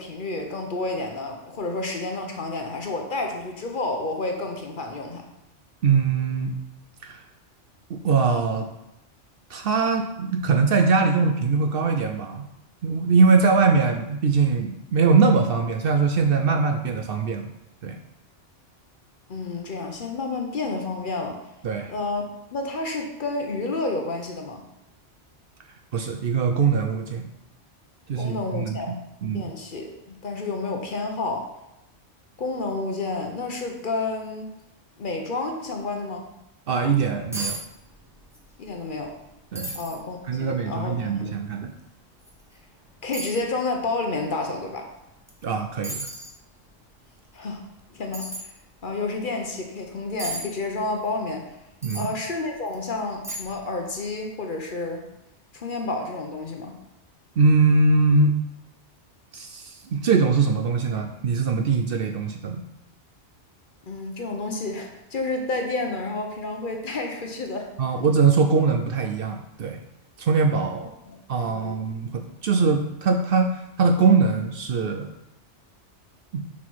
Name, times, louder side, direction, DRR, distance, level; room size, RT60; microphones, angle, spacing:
voice 1, 0.0-5.2 19.3-21.4 21.9-22.2 22.5-24.6 28.2-28.9 29.3-31.5 32.4-34.5 35.0-36.2 38.6-39.1 39.7-41.4 43.0-44.9 47.3-47.6 47.9-48.5 48.8-51.6 51.9-55.0 55.5-56.7 63.9-67.7 71.1-71.7, left 3 dB, 50° left, 3 dB, 0.8 m, -30 dB
voice 2, 5.8-6.6 7.0-7.2 7.9-8.7 9.5-12.4 12.8-17.5 17.8-18.0 21.6-21.9 25.9-27.2 28.1-29.0 29.2-29.5 36.7-37.6 39.5-39.7 40.3-41.7 45.4-46.1 51.8-52.1 57.4-58.4 59.3-62.6 67.8-69.8 70.2-70.9 71.3-75.1 76.3-76.4, right 4 dB, 60° right, 4 dB, 0.7 m, -22 dB
sound 1, 37.3-37.6 37.9-38.4 38.8-38.9 39.5-40.0 40.6-40.7 42.2-42.3 43.1-43.4 45.3-45.4 45.8-46.3 48.1-48.4 50.2-50.4 51.8-52.1 52.7-52.8 53.2-53.6 53.9-54.1, right 2 dB, 5° right, 0.9 m, -33 dB
5.9 x 4.1 x 4.6 m, 0.87 s
omnidirectional pair, 1.2 m